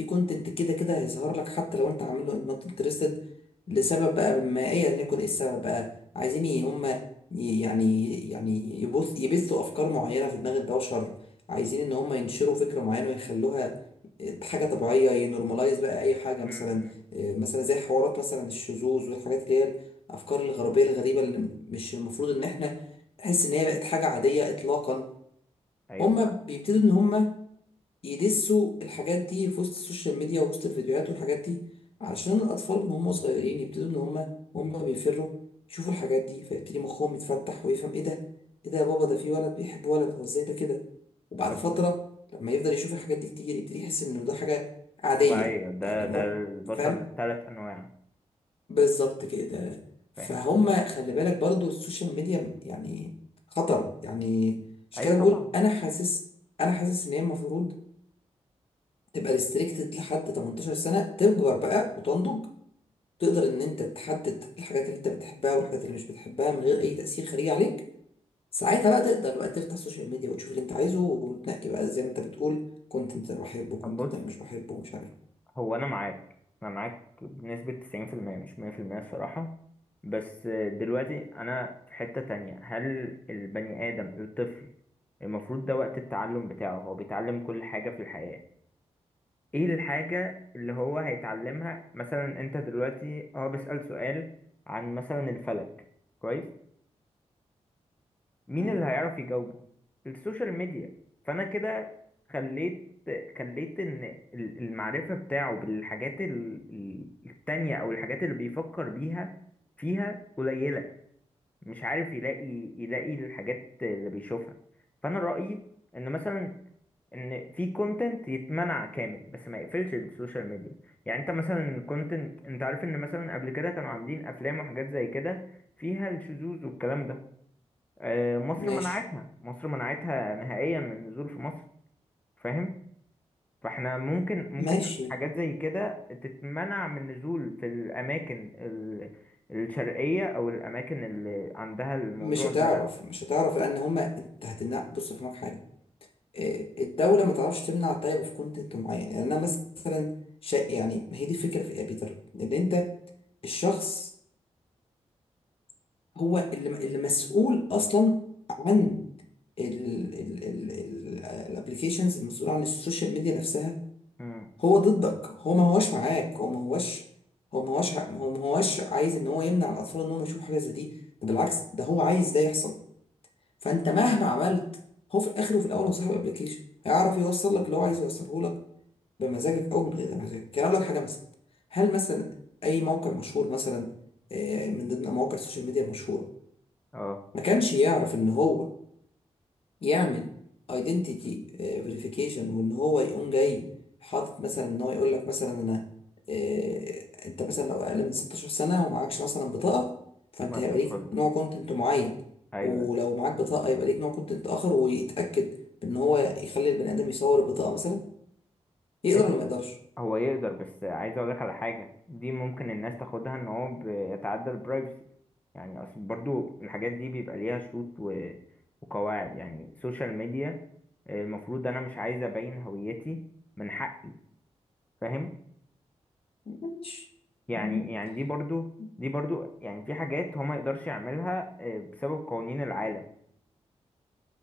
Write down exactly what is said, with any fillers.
في كونتنت كده كده هيظهر لك حتى لو انت عامل له نوت انترستد لسبب بقى ما ايه يكون ايه السبب بقى. عايزين ي- هم ي- يعني يعني يبث يبثوا افكار معينه في دماغ البشر، عايزين ان هم ينشروا فكره معينه ويخلوها حاجه طبيعيه، ينورماليز بقى اي حاجه مثلا إيه، مثلا زي حوارات مثلا الشذوذ والحاجات اللي هي الافكار الغربيه الغريبه اللي مش المفروض ان احنا نحس ان هي بقت حاجه عاديه اطلاقا. ايوه هم بيبتدوا ان هم يدسوا الحاجات دي في وسط السوشيال ميديا ووسط الفيديوهات والحاجات دي، علشان الأطفال من هم صغيرين يبتدوا إن هم هم بيفروا يشوفوا الحاجات دي، فيبتدي مخهم يتفتح ويفهم إيه ده، إيه ده يا بابا، ده في ولد بيحب ولد، هو إزاي ده كده. وبعد فترة لما يفضل يشوف الحاجات دي كتير يبتدي يحس إن ده حاجة عادية. طبيعية. ده يعني ده هو البشر فاهم ثلاث انواع. بالظبط كده. فاهم. فهم خلي بالك برضو السوشيال ميديا يعني خطر، يعني مش كده ايوه بقول طبعا. أنا حاسس أنا حاسس إن هي المفروض تبقى ريستريكتد لحد تمنتاشر سنة، تكبر بقى وتنضج، تقدر ان انت تحدد الحاجات اللي انت بتحبها والحاجات اللي مش بتحبها من غير اي تأثير خارجي عليك. ساعتها بقى تقدر بقى تفتح السوشيال ميديا وتشوف اللي انت عايزه وتنقي بقى زي ما انت بتقول كونتنت انا بحبه كونتنت انا بص، مش بحبه ومش عارف إيه. هو انا معاك انا معاك بنسبة تسعين في المية مش مية في المية الصراحة. بس دلوقتي انا في حتة تانية، هل البني ادم الطفل المفروض ده وقت التعلم بتاعه، هو بيتعلم كل حاجة في الحياة، ايه الحاجة اللي هو هيتعلمها؟ مثلا انت دلوقتي هو بيسأل سؤال عن مثلا الفلك، كويس، مين اللي هيعرف يجاوبه؟ السوشيال ميديا. فانا كده خليت خليت ان ال- المعرفة بتاعه بالحاجات ال- ال- التانية او الحاجات اللي بيفكر بيها فيها قليلة، مش عارف يلاقي يلاقي الحاجات اللي بيشوفها. فانا رأيي ان مثلا ان في كونتنت يتمنع كامل، بس ما يقفلش السوشيال ميديا. يعني انت مثلا الكونتنت، انت عارف ان مثلا قبل كده كانوا عاملين افلام وحاجات زي كده فيها الشذوذ والكلام ده، آه، مصر ماشي. منعتها مصر منعتها نهائيا من النزول في مصر، فاهم؟ فاحنا ممكن ممكن ماشي. حاجات زي كده تتمنع من النزول في الاماكن ال- الشرقية او الاماكن اللي عندها مش الموضوع ده. هتعرف مش هتعرف لان هما انت هتمنع. بص افهمك حاجة، إيه، الدولة ما تعرفش تمنع تايب اوف كونتنت معين. يعني انا مثلا شا... يعني ما هي دي الفكرة في يا بيتر، ان انت الشخص هو اللي اللي مسؤول اصلا عن الابلكيشنز، المسؤول عن السوشيال ميديا نفسها. مم. هو ضدك، هو ما هوش معاك، هو ما هوش هو ما هوش ع- هو ما هوش عايز ان هو يمنع الاطفال ان هم يشوفوا حاجه زي دي، ده بالعكس ده هو عايز ده يحصل. فانت مهما عملت هو في الاخر وفي الاول هو صاحب الابلكيشن، هيعرف يوصل لك اللي هو عايز يوصله لك بمزاجك او من غير مزاجك. يعني اقول لك حاجه مثلا، هل مثلا اي موقع مشهور مثلا آه، من ضمن مواقع السوشيال ميديا المشهوره اه ما كانش يعرف ان هو يعمل ايدنتيتي فيريفيكيشن، وان هو يقوم جاي حاطط مثلا ان هو يقول لك مثلا انا آه، انت مثلا لو اقل من ستاشر سنه ومعكش مثلا بطاقه فانت ما هيبقى ليك تدخل. نوع كونتنت معين، ايوه ايوه ولو معاك بطاقه يبقى ليك نوع كونتنت اخر، ويتاكد ان هو يخلي البني ادم يصور البطاقه مثلا. يقدر ولا ما ماشي. يقدرش؟ هو يقدر، بس عايز اقول لك على حاجه، دي ممكن الناس تاخدها ان هو بيتعدى البرايفسي. يعني اصل برضو الحاجات دي بيبقى ليها شروط و... وقواعد. يعني السوشيال ميديا آه، المفروض انا مش عايز ابين هويتي، من حقي، فاهم؟ ماشي. يعني يعني دي برضو دي برضو يعني في حاجات هو ما يقدرش يعملها آه، بسبب قوانين العالم.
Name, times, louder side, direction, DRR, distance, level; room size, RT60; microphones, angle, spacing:
voice 1, 0.0-3.2 3.7-7.0 7.3-11.1 11.5-13.8 14.2-19.8 20.1-22.8 23.2-25.1 26.0-27.4 28.0-31.6 32.0-35.3 35.7-38.2 38.6-40.8 41.3-42.0 42.3-44.7 45.0-45.5 45.9-46.3 46.8-47.0 48.7-49.8 50.2-53.1 53.5-54.6 54.9-56.2 56.6-57.7 59.1-62.5 63.2-67.8 68.5-72.6 72.9-75.1 98.6-98.8 128.6-128.9 134.6-135.1 142.2-145.6 146.3-149.6 149.8-150.1 150.4-152.9 153.4-154.1 156.2-158.2 158.6-159.1 159.6-163.8 164.6-167.0 167.5-170.9 171.2-172.8 173.6-174.7 175.1-176.6 176.8-178.6 179.2-181.2 181.7-182.3 182.6-183.9 184.3-186.3 187.3-188.7 189.8-190.3 190.7-193.7 194.0-195.9 196.3-199.9 200.4-202.2 202.6-205.6 205.8-208.0 209.0-209.8 226.5-227.0 227.6-227.9 228.8-228.9, left 3 dB, 55° left, 5 dB, 1.6 m, -27 dB
voice 2, 16.5-16.9 25.9-26.3 41.5-41.8 45.2-47.9 50.2-50.4 55.0-55.4 73.8-74.2 75.5-76.2 76.6-79.6 80.0-84.7 85.2-88.4 89.5-94.3 94.7-95.7 96.2-96.5 98.5-99.6 100.0-100.9 101.2-101.9 102.3-109.3 109.8-110.9 111.6-114.5 115.0-115.6 115.9-116.5 117.1-120.7 121.1-125.5 125.8-127.2 128.0-131.6 132.4-132.8 133.6-139.1 139.5-142.8 164.2-164.5 186.9-187.2 200.5-200.6 200.9-201.1 202.5-202.9 209.1-209.2 210.0-214.9 215.5-218.4 218.9-220.6 221.1-223.3 223.6-224.1 225.0-225.3 227.5-228.7 229.0-233.1, left 1 dB, 10° left, 4 dB, 1.1 m, -33 dB
8.5 x 7.9 x 6.3 m, 0.67 s
wide cardioid pair, 150°, 12 cm